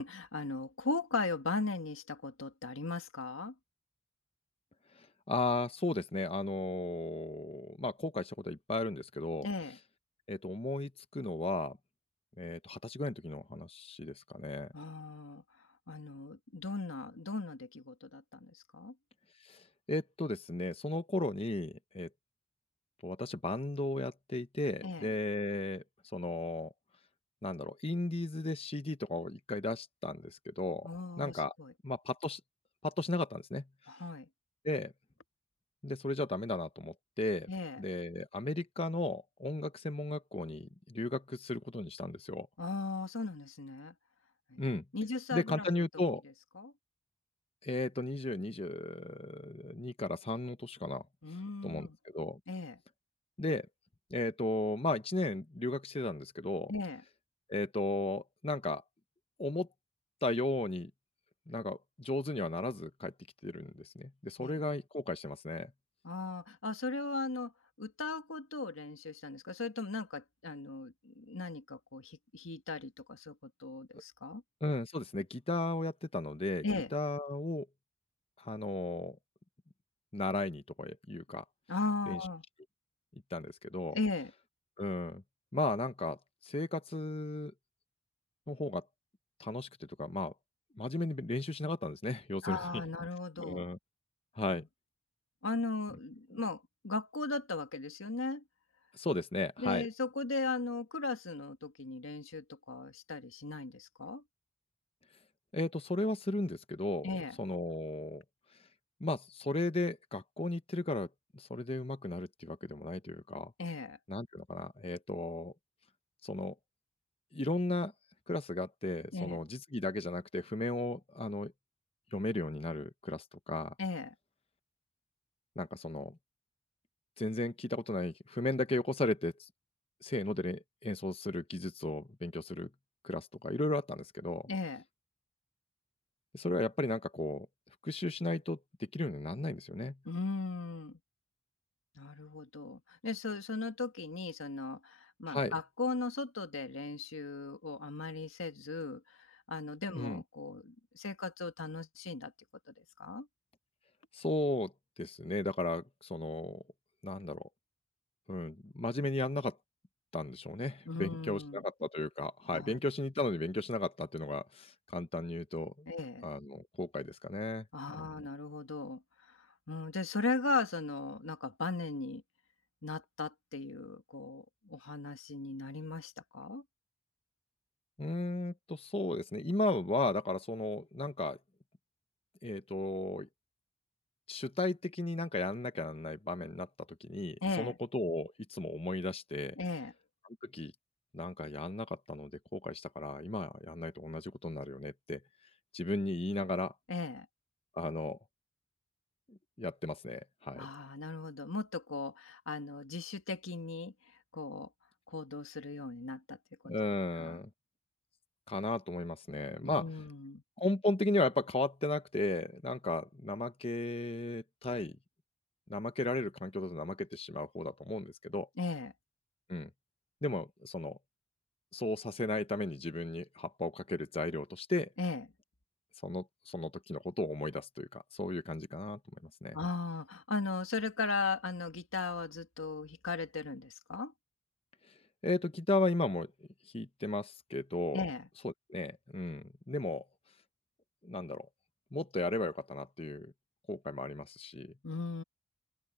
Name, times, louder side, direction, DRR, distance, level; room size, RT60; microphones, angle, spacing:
voice 1, 0.0-3.5 9.4-9.8 14.7-15.4 15.9-18.9 24.8-25.1 30.8-31.7 33.9-34.3 37.5-37.8 42.6-43.9 44.5-44.6 44.9-45.7 46.6-46.7 51.2-52.0 52.5-52.8 56.7-57.0 64.4-64.6 66.0-67.5 67.8-74.4 76.6-76.9 81.7-82.4 83.9-84.3 92.4-93.7 95.4-98.4 99.6-104.2 107.0-107.4 113.6-114.0 119.1-119.4 123.8-124.1 134.5-134.8 140.0-141.0 141.9-149.0 149.3-152.3 153.0-153.3 160.8-161.6 162.5-162.8 165.9-166.3 167.7-169.0 169.7-172.2 172.8-176.6 187.4-187.7 189.6-189.9 196.9-197.2 200.5-203.9 204.3-204.7 205.1-206.4 206.6-206.7 207.2-207.4 209.6-210.4 218.6-218.9 225.0-225.2 229.5-234.1 237.9-238.3 244.8-245.2, left 3 dB, 90° left, 1.6 m, -37 dB
voice 2, 4.9-9.5 10.3-11.8 12.4-14.7 19.4-22.1 23.0-25.8 26.1-26.7 27.4-30.9 31.2-31.5 31.8-32.4 32.8-33.6 34.6-34.9 35.8-37.5 37.8-42.5 44.6-44.8 45.3-46.2 47.6-51.0 51.6-51.9 52.1-52.4 53.4-53.7 54.1-56.7 57.5-58.8 59.4-59.7 60.2-60.9 61.5-63.1 63.4-65.7 74.6-76.7 76.9-77.7 78.4-79.2 80.1-81.4 82.1-82.2 83.3-84.0 84.8-85.2 85.5-86.2 86.4-87.5 88.5-88.8 89.4-90.3 90.8-92.6 93.4-93.8 94.4-94.6 98.9-99.9 105.5-107.1 107.4-108.2 109.0-111.1 111.3-113.5 114.1-115.5 116.2-116.5 117.3-117.9 118.3-121.5 122.1-123.7 125.6-126.2 127.2-129.5 130.0-132.7 133.0-134.5 136.3-137.5 137.8-138.6 138.9-140.0 145.3-145.5 149.9-150.2 154.1-154.7 155.0-156.6 157.0-157.5 158.3-159.6 160.1-165.9 166.2-167.7 168.0-168.1 178.0-181.4 182.4-183.3 184.3-186.7 187.0-189.6 190.4-190.7 191.1-195.2 195.7-196.7 197.7-198.2 199.3-200.7 206.7-207.5 208.5-209.9 210.6-215.0 215.7-218.5 219.5-219.7 220.2-221.0 221.7-224.9 226.0-229.6 235.2-236.3 236.7-238.0 238.4-240.0 241.0-241.5 241.9-243.3 243.7-244.7, left 2 dB, 30° left, 0.8 m, -35 dB
open air
head